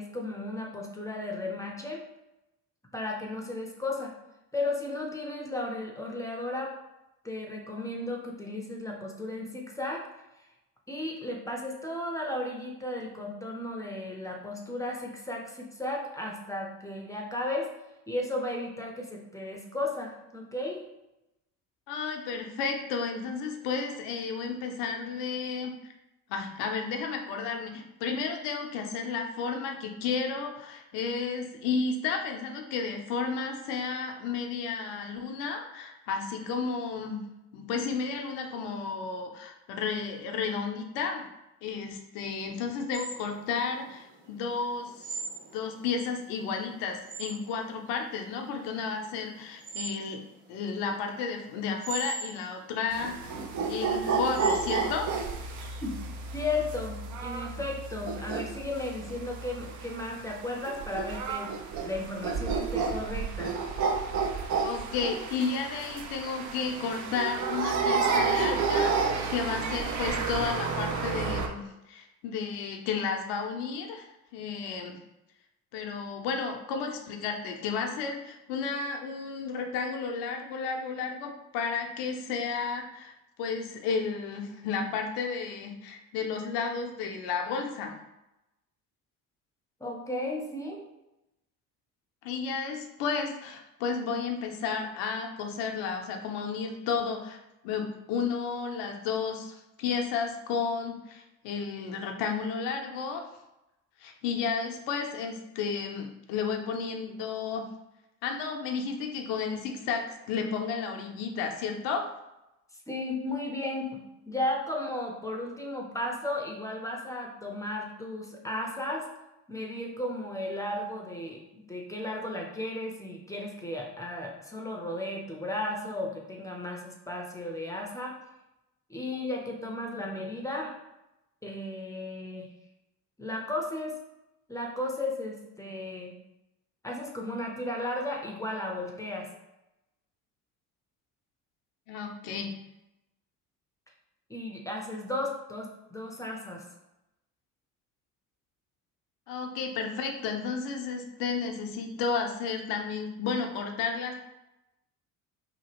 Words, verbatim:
es como una postura de remache para que no se descosa. Pero si no tienes la orleadora, te recomiendo que utilices la postura en zigzag y le pases toda la orillita del contorno de la postura zigzag zigzag hasta que ya acabes, y eso va a evitar que se te descosa, ¿ok? Ay, perfecto. Entonces, pues, eh, voy a empezar de... Ah, a ver, déjame acordarme. Primero tengo que hacer la forma que quiero. Es... Y estaba pensando que de forma sea media luna, así como, pues sí, media luna como re- redondita. Este, entonces debo cortar dos, dos piezas igualitas en cuatro partes, ¿no? Porque una va a ser el- la parte de, de afuera y la otra el forro, ¿cierto? Cierto, en efecto. A ver, sígueme diciendo qué, qué más te acuerdas para ver que la información esté correcta. Ok, y ya de ahí tengo que cortar una pieza de arca que va a ser pues toda la parte de, de que las va a unir. eh, pero bueno, ¿cómo explicarte? Que va a ser una, un rectángulo largo, largo, largo para que sea pues el, la parte de, de los lados de la bolsa. Ok, sí. Y ya después, pues voy a empezar a coserla, o sea, como a unir todo, eh, uno, las dos piezas con el rectángulo largo y ya después, este, le voy poniendo, ah, no, me dijiste que con el zigzag le ponga en la orillita, ¿cierto? Sí, muy bien. Ya como por último paso, igual vas a tomar tus asas, medir como el largo de, de qué largo la quieres, si quieres que ah, solo rodee tu brazo o que tenga más espacio de asa. Y ya que tomas la medida, eh, la coses, la coses, este, haces como una tira larga, igual la volteas. Ah, ok. Y haces dos, dos, dos asas. Ok, perfecto. Entonces, este necesito hacer también, bueno, cortarlas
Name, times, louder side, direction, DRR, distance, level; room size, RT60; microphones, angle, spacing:
voice 1, 0.0-2.0 2.9-4.1 4.5-6.7 7.2-10.1 10.9-17.7 18.1-20.9 53.3-53.4 55.8-56.0 56.3-61.5 61.8-63.5 89.8-90.9 112.9-114.0 114.2-119.1 119.5-128.2 128.9-130.7 131.4-132.5 133.2-134.0 134.5-136.2 136.8-139.3 144.3-146.6, left 1 dB, 5° left, 0 dB, 0.6 m, -34 dB
voice 2, 21.9-25.9 26.3-41.3 41.6-45.2 45.5-50.2 50.5-53.3 53.7-55.1 64.6-75.0 75.7-83.1 83.4-87.9 92.2-103.2 104.0-107.7 108.2-112.0 141.9-142.5 149.3-154.1, left 5 dB, 65° left, 3 dB, 0.7 m, -32 dB
sound 1, 42.9-56.3, right 3 dB, 75° right, 1.5 m, -42 dB
sound 2, 52.9-71.5, right 5 dB, 40° right, 0.6 m, -31 dB
2.9 x 2.7 x 2.9 m, 0.93 s
hypercardioid pair, 60°, 45 cm